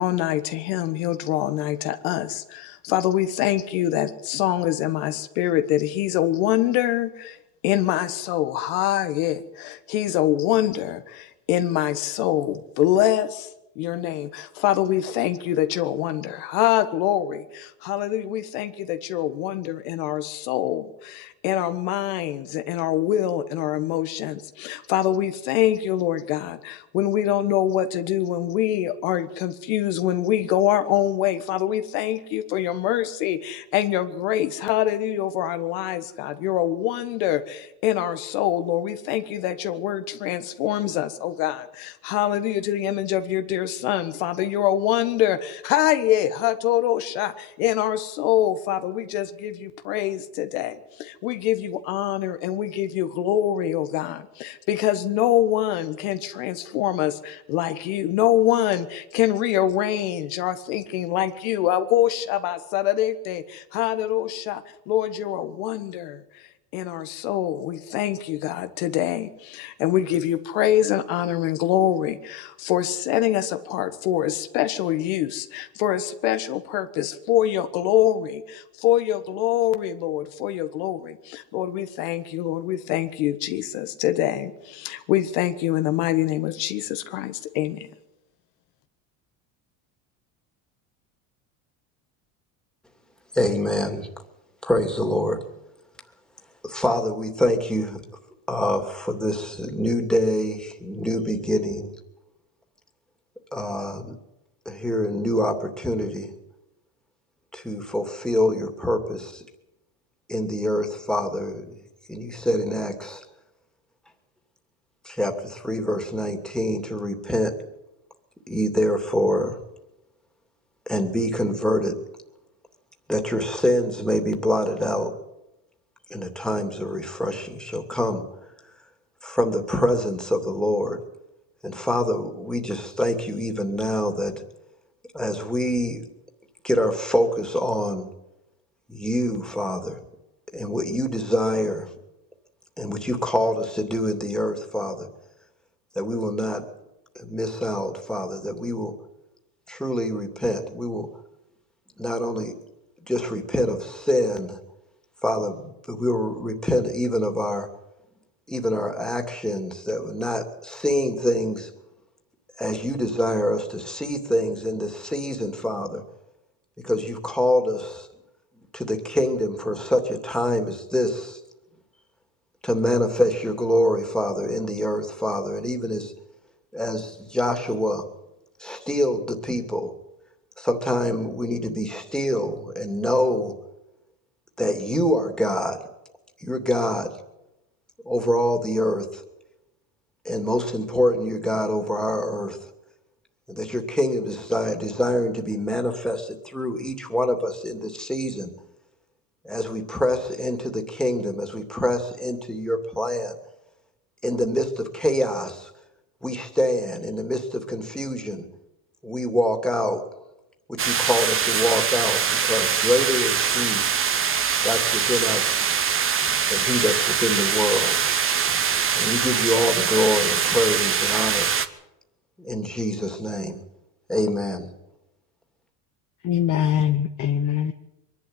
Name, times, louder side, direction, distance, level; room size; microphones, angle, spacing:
voice 1, 0.0-7.4 7.6-13.5 13.7-66.4 66.7-87.9, left 13 dB, 80° left, 1.5 m, -24 dB
voice 2, 93.3-94.1 94.6-95.5 96.6-98.0 98.5-101.9 103.5-104.2 104.6-106.3 107.5-109.4 110.3-111.8 112.1-113.2 115.0-117.6 118.5-119.6 120.9-122.0 123.1-125.2 126.1-128.3 129.2-131.0 131.6-134.4 135.1-136.1 136.6-138.1 138.9-140.0 140.5-141.9 142.8-145.1 145.9-146.7 147.1-148.9 149.7-151.1 152.0-152.5 153.1-154.6 155.2-157.7 158.5-161.7 162.6-166.0 166.8-168.1 168.7-171.4 172.6-176.1 176.7-178.1 178.6-179.9 180.6-183.6 184.6-185.8 186.4-187.1 188.0-189.2 190.2-192.6 193.5-198.5 199.4-203.4 204.2-205.7 206.2-208.5 209.0-210.1 210.7-213.8 214.6-215.6 216.5-218.0 218.9-221.5 222.4-223.6 224.1-224.7, left 1 dB, ahead, 2.7 m, -25 dB
sound 1, 210.8-221.7, right 7 dB, 30° right, 1.2 m, -23 dB
voice 3, 226.2-227.7, left 10 dB, 40° left, 1.1 m, -22 dB
23.0 x 11.5 x 9.8 m
cardioid pair, 125°, 44 cm